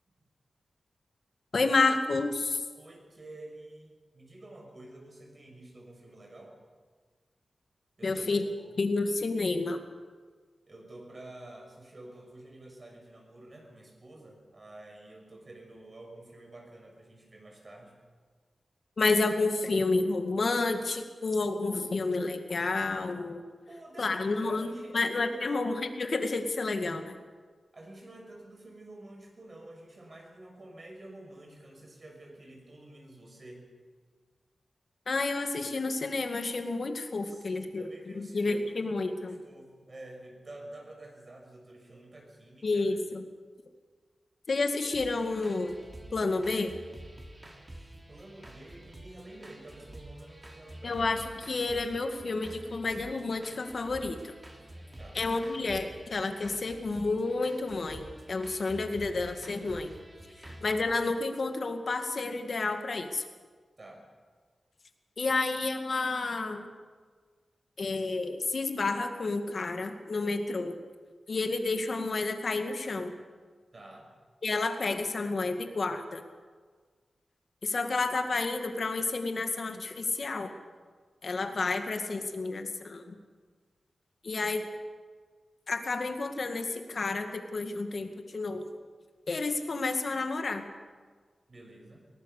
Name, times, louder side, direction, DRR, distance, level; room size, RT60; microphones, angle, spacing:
voice 1, 1.5-2.6 8.0-8.5 8.8-9.8 19.0-23.4 24.0-24.7 24.9-27.2 35.1-37.8 38.2-39.4 42.6-43.2 44.5-45.7 46.1-46.8 50.8-54.3 55.1-59.9 60.6-63.2 65.2-66.7 67.8-70.8 71.3-73.1 74.4-76.2 77.6-80.5 81.2-83.2 84.2-84.7 85.7-88.7 89.3-90.7, left 3 dB, 55° left, 6 dB, 2.1 m, -30 dB
voice 2, 2.7-6.6 8.0-8.8 10.7-18.0 23.7-25.7 27.7-33.7 37.2-39.0 39.2-42.9 48.1-51.0 55.0-55.3 60.3-60.7 63.8-64.0 73.7-74.1 91.5-92.1, right 1 dB, 40° right, 1 dB, 6.0 m, -49 dB
sound 1, 44.9-60.9, right 1 dB, 25° right, 2.9 m, -49 dB
23.0 x 18.5 x 6.7 m, 1.5 s
wide cardioid pair, 100°, 0 cm